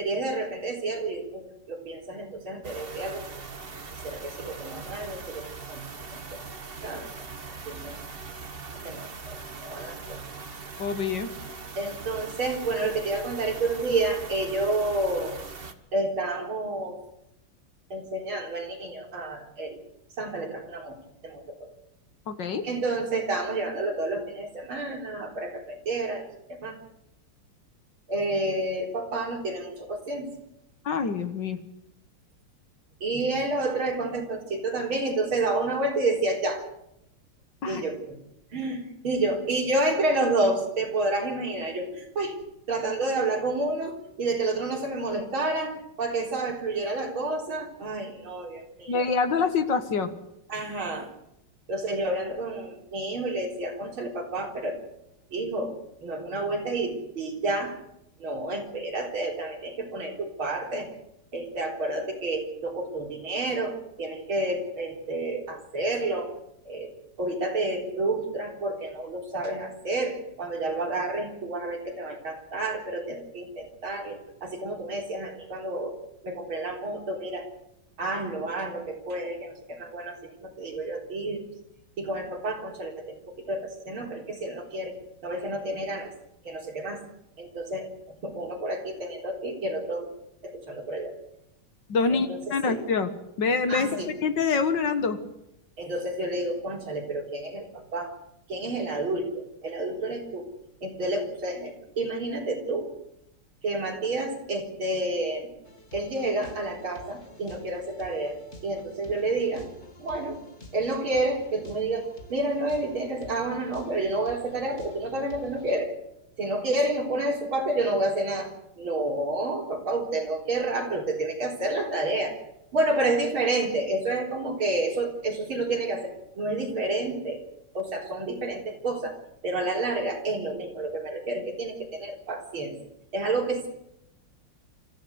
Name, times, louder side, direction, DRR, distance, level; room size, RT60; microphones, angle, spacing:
voice 1, 0.0-3.3 4.0-5.8 6.1-6.4 6.8-7.3 7.7-8.0 8.7-10.2 11.8-15.3 15.9-17.0 17.9-19.8 20.2-21.0 21.2-21.7 22.6-26.8 28.1-30.3 33.0-36.6 37.7-38.0 38.5-42.4 42.7-49.0 50.5-51.1 51.7-54.8 55.3-55.7 56.0-57.8 58.2-61.0 61.3-66.3 66.6-66.9 67.2-76.0 76.2-77.5 78.0-81.5 82.0-84.9 85.2-86.1 86.4-87.0 87.4-90.1 90.4-91.2 92.1-92.8 93.7-94.1 95.8-98.2 98.5-100.5 100.8-102.9 103.6-105.5 105.9-109.7 110.0-110.4 110.7-115.9 116.4-118.5 118.8-122.4 122.7-127.4 127.7-129.2 129.4-132.7 133.1-133.6, right 2 dB, 70° right, 1 dB, 4.6 m, -30 dB
sound 1, 2.6-15.7, right 4 dB, 30° right, 1.3 m, -41 dB
voice 2, 10.8-11.3 22.3-22.7 30.8-31.6 37.6-37.8 48.9-50.1 91.9-93.1 93.4-95.2, left 5 dB, 60° left, 10 dB, 2.1 m, -26 dB
sound 2, 105.7-115.8, left 1 dB, 30° left, 3.1 m, -49 dB
25.0 x 14.5 x 8.1 m, 0.83 s
omnidirectional pair, 2.3 m